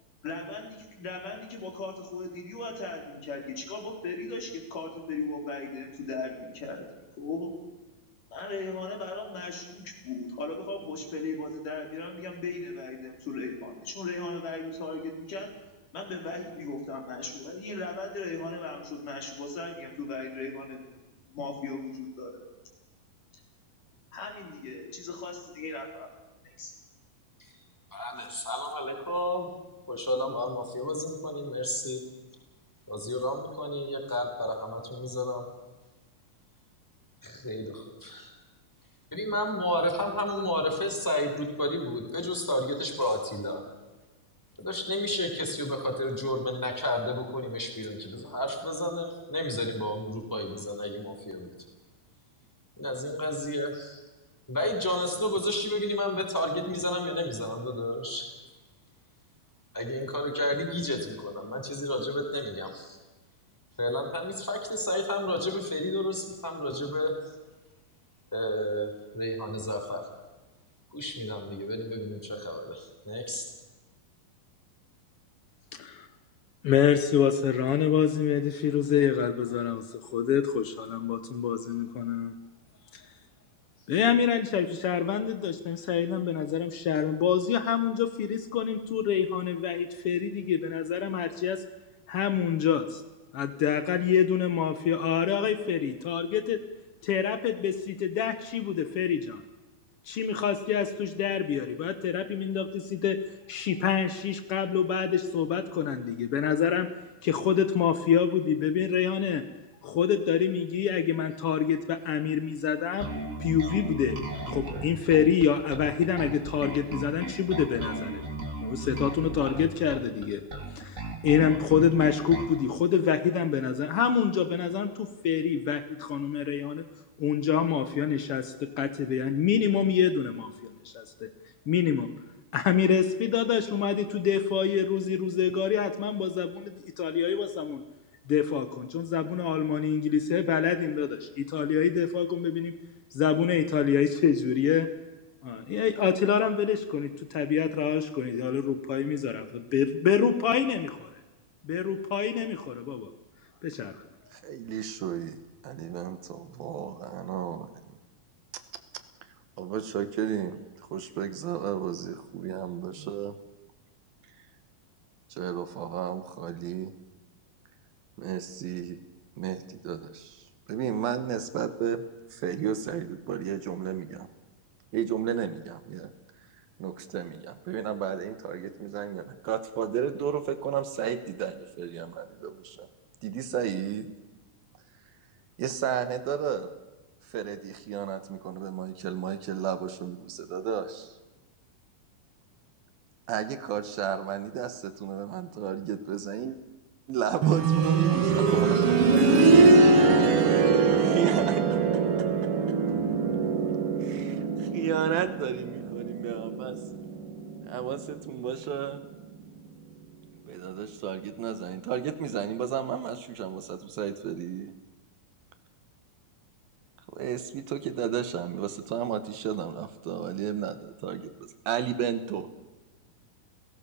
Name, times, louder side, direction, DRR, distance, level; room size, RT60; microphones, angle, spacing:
voice 1, 0.2-6.9 7.2-7.5 8.3-15.5 15.9-20.8 21.3-22.4 24.1-26.1 26.4-26.7, left 3 dB, 60° left, 2 dB, 5.4 m, -37 dB
voice 2, 27.9-29.5 29.9-32.0 32.9-35.5 37.2-38.3 39.1-43.6 44.6-51.5 52.8-54.0 54.5-58.3 59.7-63.0 63.8-67.1 68.3-70.0 70.9-73.4, left 1 dB, 5° left, 4 dB, 3.6 m, -31 dB
voice 3, 75.7-76.1 76.6-82.3 82.9-83.0 83.9-91.6 92.1-93.0 93.3-96.6 97.0-99.4 100.1-103.2 103.5-106.9 107.2-109.4 109.8-113.1 113.4-114.2 114.5-118.2 118.6-120.4 120.7-126.8 127.2-131.3 131.7-132.1 132.5-137.8 138.3-142.7 143.1-144.9 145.4-151.1 151.6-153.1 153.6-153.9, left 8 dB, 85° left, 10 dB, 1.2 m, -26 dB
Bass guitar, 113.0-122.6, right 2 dB, 25° right, 2.6 m, -35 dB
voice 4, 154.3-155.4 155.6-158.0 159.6-160.6 160.9-163.7 165.3-166.9 168.2-169.0 169.4-172.0 172.3-174.3 174.9-176.1 176.8-182.9 183.2-184.1 185.6-186.7 187.3-191.2 193.3-196.6 197.1-198.9 200.6-201.8 204.0-206.8 207.7-209.0 210.5-214.7 217.1-221.3 221.7-222.5, right 9 dB, 80° right, 11 dB, 3.1 m, -32 dB
sound 1, 197.4-208.2 209.6-209.7, right 4 dB, 45° right, 2.2 m, -23 dB
30.0 x 17.5 x 7.0 m, 1.2 s
omnidirectional pair, 4.2 m